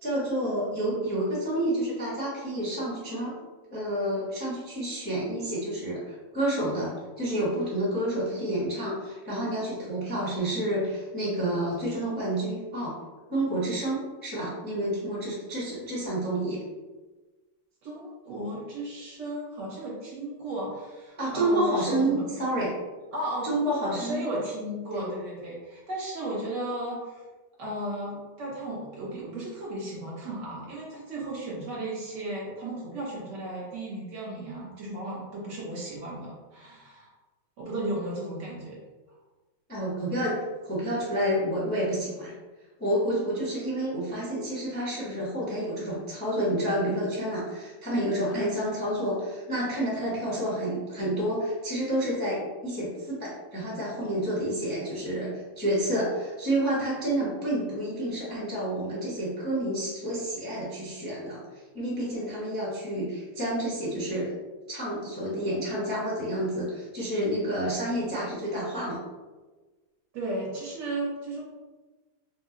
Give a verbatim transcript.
叫做有有一个综艺，就是大家可以上去上呃，上去去选一些就是歌手的，就是有不同的歌手他去演唱，然后你要去投票谁是那个最终的冠军。哦，中国之声是吧？你有没有听过这这这项综艺？中国之声好像有听过，啊，中国呃，但是我好声，sorry，哦哦，中国中国好声好声，我听过，对，对对对，但是我觉得，呃，但他我我比我不是特别喜欢看啊，因为他最后选出来的一些，他们投票选出来的第一名、第二名啊，就是往往都不是我喜欢的，我不知道你有没有这种感觉。哎，我投票投票出来，我我也不喜欢。我我我就是因为我发现，其实他是不是后台有这种操作？你知道娱乐圈呐、他们有一种暗箱操作。那看着他的票数很很多，其实都是在一些资本，然后在后面做的一些就是决策。所以话，他真的并不一定是按照我们这些歌迷所喜爱的去选的，因为毕竟他们要去将这些就是唱所谓的演唱家或怎样子，就是那个商业价值最大化嘛。对，其实就是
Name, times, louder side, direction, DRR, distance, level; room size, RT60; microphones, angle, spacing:
voice 1, 0.0-3.3 3.7-13.0 13.3-16.6 21.2-22.7 23.4-24.2 24.9-25.1 39.7-40.3 40.6-42.3 42.8-55.3 55.6-61.4 61.7-64.3 64.7-69.0, right 1 dB, 10° left, -8 dB, 0.7 m, -29 dB
voice 2, 17.8-22.2 22.6-22.7 23.1-27.2 27.6-37.1 37.6-38.8 39.1-39.2 70.1-71.4, right 1 dB, 60° right, -5 dB, 1.3 m, -35 dB
3.8 x 2.0 x 3.8 m, 1.2 s
omnidirectional pair, 2.4 m